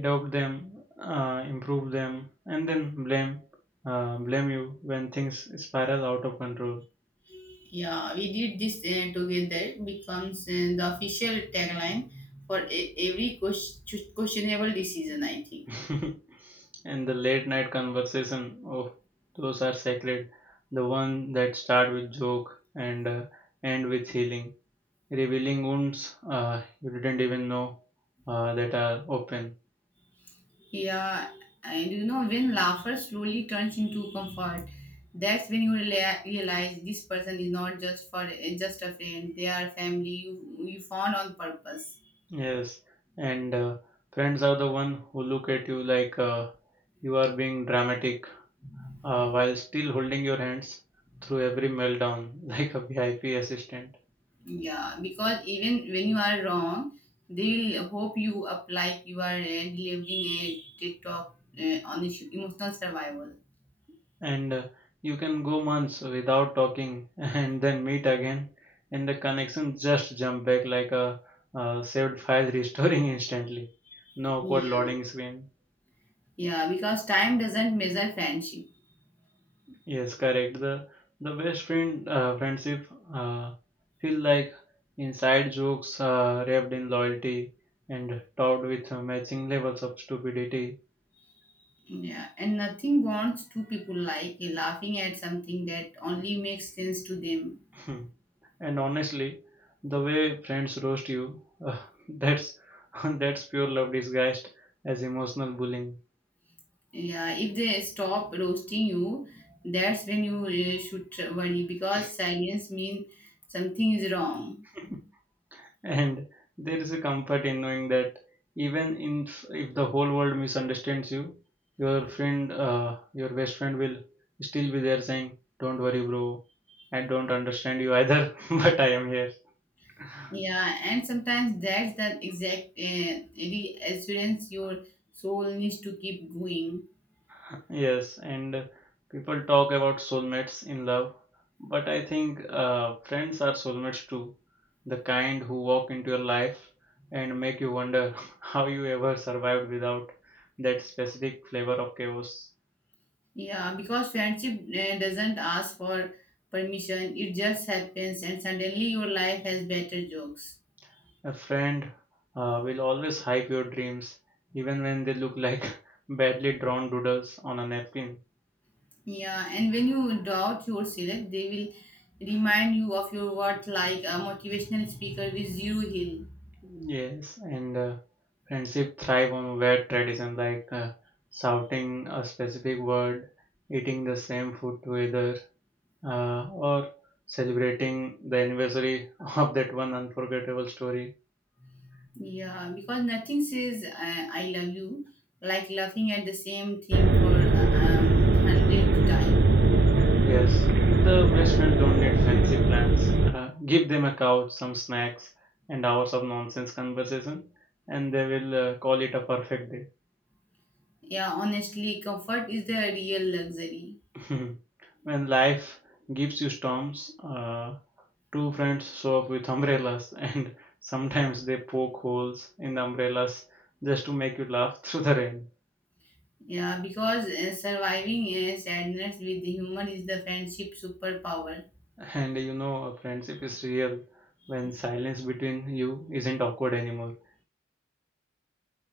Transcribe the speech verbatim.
adopt them, uh, improve them, and then blame uh, blame you when things spiral out of control. Yeah, we did this uh, together becomes uh, the official tagline for e- every ques- questionable decision, I think. And the late night conversation, oh, those are sacred. The one that start with joke and uh, end with healing, revealing wounds uh, you didn't even know uh, that are open. Yeah, and you know, when laughter slowly turns into comfort, that's when you rea- realize this person is not just for uh, just a friend; they are family you you found on purpose. Yes, and uh, friends are the one who look at you like uh, you are being dramatic uh, while still holding your hands through every meltdown like a V I P assistant. Yeah, because even when you are wrong, they will hope you up like you are uh, delivering a TikTok uh, on issue, emotional survival. And uh, you can go months without talking and then meet again, and the connection just jump back like a uh, saved file restoring instantly. No awkward Yeah, loading screen. yeah, because time doesn't measure friendship. Yes, correct. The the best friend uh, friendship uh, feel like inside jokes uh, wrapped in loyalty and topped with uh, matching levels of stupidity. Yeah, and nothing bonds two people like laughing at something that only makes sense to them. And honestly, the way friends roast you, uh, that's that's pure love disguised as emotional bullying. Yeah, if they stop roasting you, that's when you uh, should tr- worry because silence means something is wrong. And there is a comfort in knowing that even in, if the whole world misunderstands you, your friend, uh, your best friend will still be there saying, "Don't worry, bro. I don't understand you either, but I am here." Yeah, and sometimes that's the exact uh, reassurance your soul needs to keep going. Yes, and people talk about soulmates in love, but I think uh, friends are soulmates too. The kind who walk into your life and make you wonder how you ever survived without that specific flavor of chaos. Yeah, because friendship uh, doesn't ask for permission, it just happens, and suddenly your life has better jokes. A friend uh, will always hype your dreams, even when they look like badly drawn doodles on a napkin. Yeah, and when you doubt yourself, they will remind you of your worth like a motivational speaker with zero hill. Yes, and uh, friendship thrive on weird tradition like uh, shouting a specific word, eating the same food together, uh, or celebrating the anniversary of that one unforgettable story. Yeah, because nothing says uh, I love you like laughing at the same thing for uh, um, hundredth time. Yes, the best friends don't need fancy plans. Uh, give them a couch, some snacks, and hours of nonsense conversation, and they will uh, call it a perfect day. Yeah, honestly, comfort is the real luxury. When life gives you storms, uh, two friends show up with umbrellas, and sometimes they poke holes in the umbrellas just to make you laugh through the rain. Yeah, because uh, surviving uh, sadness with humor is the friendship superpower. And you know, a friendship is real when silence between you isn't awkward anymore.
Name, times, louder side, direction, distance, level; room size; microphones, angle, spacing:
voice 1, 0.0-3.4 3.8-6.8 15.7-18.9 19.4-24.5 25.1-27.8 28.3-29.5 42.3-42.8 43.2-43.8 44.1-46.5 47.0-48.4 49.0-50.7 51.2-53.9 64.2-64.7 65.0-68.5 68.9-71.2 71.5-73.6 74.2-75.4 79.9-83.5 84.0-84.6 85.0-87.5 87.9-90.7 97.9-98.1 98.6-99.4 99.8-104.5 104.8-105.9 111.9-112.1 114.8-115.0 115.5-116.2 116.6-118.2 118.6-121.4 121.8-124.1 124.4-125.3 125.6-126.4 126.9-129.4 130.0-130.3 137.3-138.7 139.1-141.2 141.6-144.3 144.9-146.7 147.1-150.0 150.3-152.5 161.2-161.9 162.4-164.1 164.5-165.8 166.1-168.2 176.6-178.0 178.5-180.9 181.3-183.2 183.7-185.4 186.0-187.0 187.3-191.1 200.2-200.6 200.9-205.3 205.7-207.4 207.9-209.9 214.1-214.5 215.0-215.8 216.1-217.8 218.3-223.4 223.8-225.4 232.0-234.0 234.5-237.1, right 1 dB, 10° right, 1.9 m, -29 dB
voice 2, 7.3-15.7 30.7-41.9 48.6-49.1 54.4-56.9 57.3-61.3 61.5-63.4 74.4-74.8 76.4-78.7 91.9-97.6 106.9-114.6 126.8-126.9 130.3-134.9 135.2-136.9 153.4-156.2 156.5-160.5 169.1-176.3 186.1-186.2 191.7-195.1 195.4-199.5 211.0-214.0 226.5-231.6 234.6-234.7, equal, 10° left, 1.9 m, -31 dB
sound 1, 196.9-203.3, right 2 dB, 55° right, 0.8 m, -20 dB
8.8 x 5.4 x 3.3 m
head